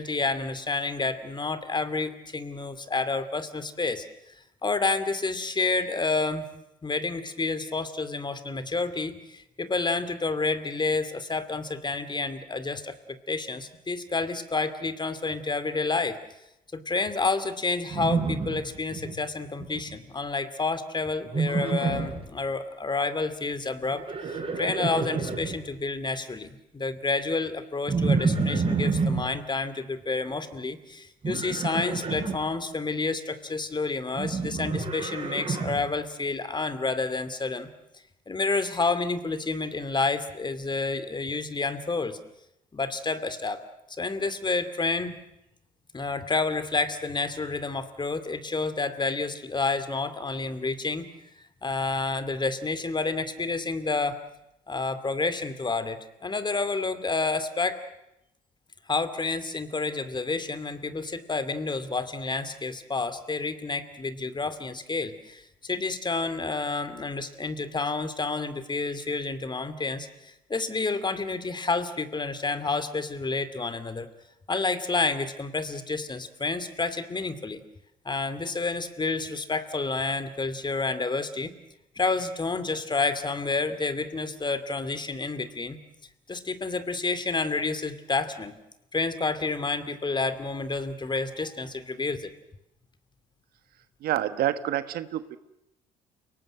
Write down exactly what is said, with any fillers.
and understanding that not everything moves at our personal space. Over time, this is shared um, waiting experience fosters emotional maturity. People learn to tolerate delays, accept uncertainty, and adjust expectations. These qualities quietly transfer into everyday life. So trains also change how people experience success and completion. Unlike fast travel, where um, ar- arrival feels abrupt, train allows anticipation to build naturally. The gradual approach to a destination gives the mind time to prepare emotionally. You see signs, platforms, familiar structures slowly emerge. This anticipation makes arrival feel earned rather than sudden. It mirrors how meaningful achievement in life is uh, usually unfolds, but step by step. So in this way, train uh, travel reflects the natural rhythm of growth. It shows that values lies not only in reaching uh, the destination but in experiencing the uh, progression toward it. Another overlooked uh, aspect how trains encourage observation. When people sit by windows watching landscapes pass, they reconnect with geography and scale. Cities turn um, underst- into towns, towns into fields, fields into mountains. This visual continuity helps people understand how spaces relate to one another. Unlike flying, which compresses distance, trains stretch it meaningfully. And this awareness builds respect for land, culture, and diversity. Travelers don't just arrive somewhere, they witness the transition in between. This deepens appreciation and reduces detachment. Trains quietly remind people that movement doesn't erase distance, it reveals it. Yeah, that connection to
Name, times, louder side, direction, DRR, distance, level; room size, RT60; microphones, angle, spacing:
voice 1, 0.0-4.3 4.6-6.5 6.8-16.2 16.7-37.7 38.3-42.2 42.7-43.6 44.0-45.2 45.9-51.3 51.6-54.2 54.7-57.8 58.9-74.1 74.5-77.6 78.0-81.5 82.0-85.8 86.3-88.5 88.9-92.3, left 3 dB, 25° left, 12 dB, 2.5 m, -29 dB
Livestock farm animals working animals, 17.9-19.2 19.4-20.0 21.3-22.2 23.8-25.6 27.9-29.3 31.2-32.4 34.1-35.9, right 4 dB, 35° right, 6.9 m, -28 dB
voice 2, 94.0-95.4, right 12 dB, 60° right, 12 dB, 1.3 m, -28 dB
30.0 x 18.5 x 7.8 m, 0.86 s
hypercardioid pair, 55°, 18 cm